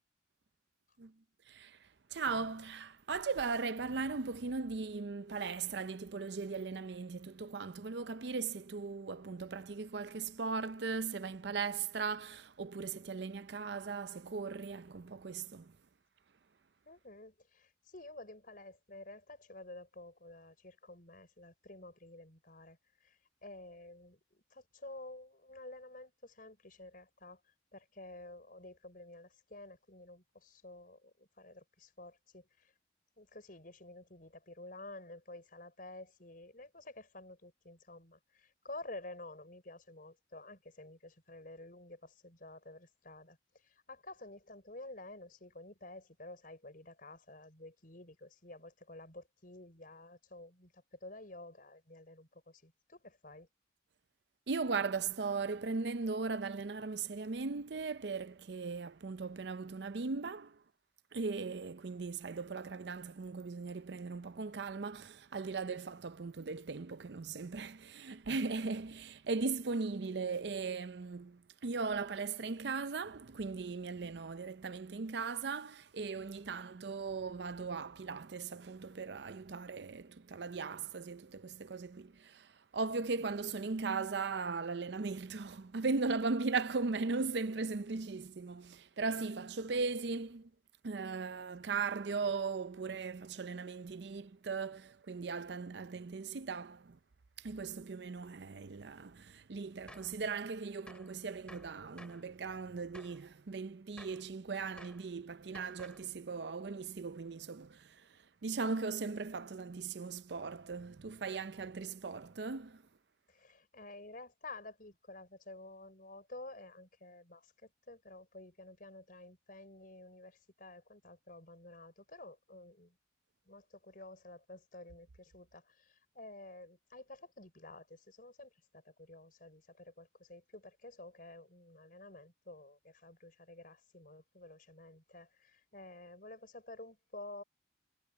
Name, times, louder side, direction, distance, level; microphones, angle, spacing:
voice 1, 1.5-15.7 54.5-60.6 61.1-90.5 90.8-97.0 97.4-112.8, right 4 dB, 65° right, 0.6 m, -38 dB
voice 2, 16.9-27.4 27.7-32.7 33.2-43.4 43.6-53.5 113.3-117.5 117.9-122.9 123.5-137.4, left 2 dB, 50° left, 6.2 m, -51 dB
Gunshot gunfire, 99.9-100.2 100.9-101.2 101.5-102.3 102.9-103.3 104.0-104.3 104.8-105.1 105.5-106.1, left 1 dB, 5° left, 4.1 m, -55 dB
head